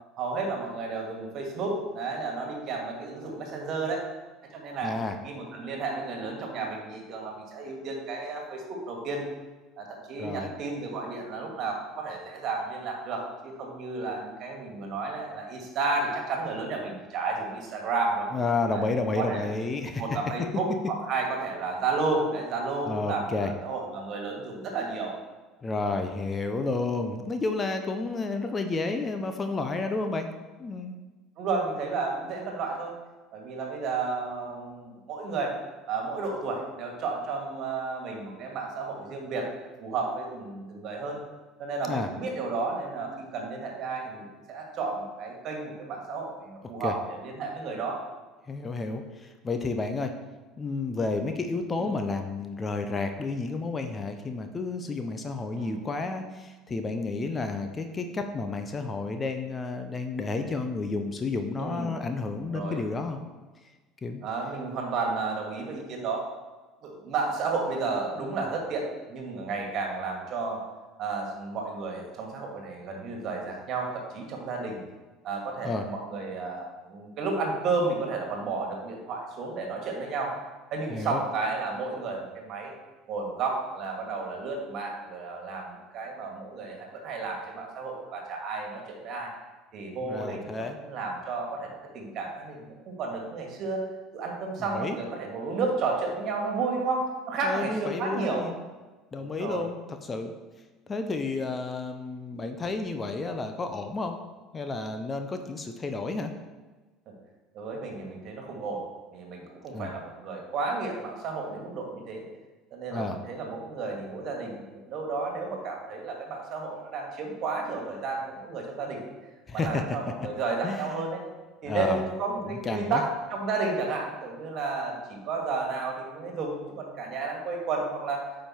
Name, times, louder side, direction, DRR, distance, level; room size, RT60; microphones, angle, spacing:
voice 1, 0.2-4.0 4.5-4.9 5.2-9.2 9.8-18.3 18.7-18.8 19.2-19.4 20.0-25.2 31.4-32.9 33.3-35.5 35.9-39.5 39.8-41.2 41.6-48.0 51.8-51.9 55.5-55.8 61.6-62.0 62.5-62.8 64.2-66.2 66.8-70.6 71.0-74.8 75.2-80.4 80.7-82.7 83.1-89.3 89.7-93.9 94.1-98.5 99.2-99.7 107.1-107.2 107.5-108.8 109.1-112.2 112.7-119.1 119.5-121.2 121.6-128.2, right 3 dB, 50° right, 1 dB, 2.1 m, -32 dB
voice 2, 4.8-5.2 10.2-10.5 18.3-20.0 22.9-23.5 25.6-30.3 30.6-31.0 41.9-42.1 46.8-46.9 48.5-50.1 50.6-63.2 64.0-64.2 75.6-75.8 80.9-81.2 90.0-90.8 94.6-95.0 97.4-98.6 99.1-100.3 100.9-104.2 104.5-106.3 109.7-109.9 112.9-113.2 119.5-119.8 120.6-121.0 121.6-122.0 122.4-123.0, left 3 dB, 25° left, 6 dB, 0.8 m, -31 dB
8.8 x 5.3 x 4.5 m, 1.2 s
figure-of-eight pair, 65°, 0 cm